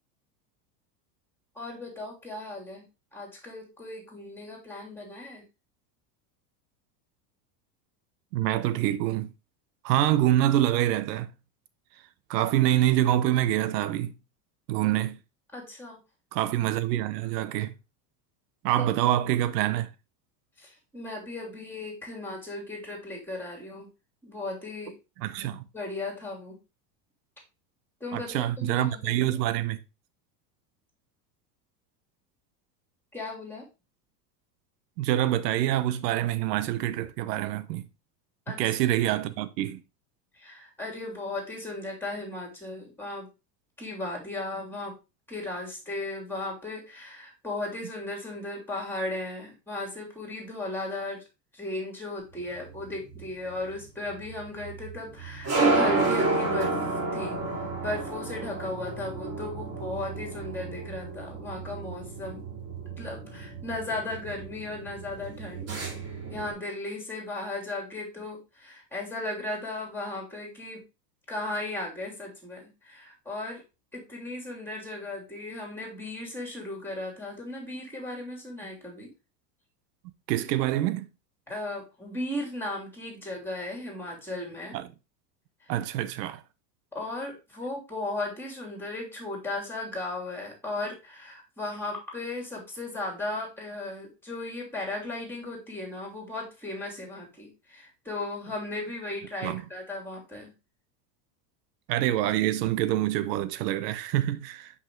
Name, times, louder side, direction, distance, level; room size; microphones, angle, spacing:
voice 1, 1.5-2.8 3.1-5.4 15.5-16.0 18.7-18.9 20.6-23.9 24.2-25.0 25.7-26.6 28.0-29.4 33.1-33.7 38.5-38.6 40.4-43.3 43.8-44.9 45.3-51.2 51.5-57.4 57.8-62.5 63.0-65.7 66.3-70.8 71.3-73.6 73.9-79.1 81.5-84.8 85.6-85.7 86.9-100.5, left 2 dB, 5° left, 3.0 m, -36 dB
voice 2, 8.3-9.3 9.8-11.3 12.3-14.1 14.7-15.2 16.3-17.7 18.6-19.9 25.2-25.6 28.1-29.8 35.0-37.8 38.6-39.8 80.3-81.1 84.7-84.9 85.7-86.4 99.4-99.6 101.9-104.8, right 13 dB, 75° right, 1.0 m, -26 dB
sound 1, 52.5-66.5, right 3 dB, 30° right, 2.9 m, -31 dB
5.6 x 5.5 x 3.7 m
supercardioid pair, 125°, 50 cm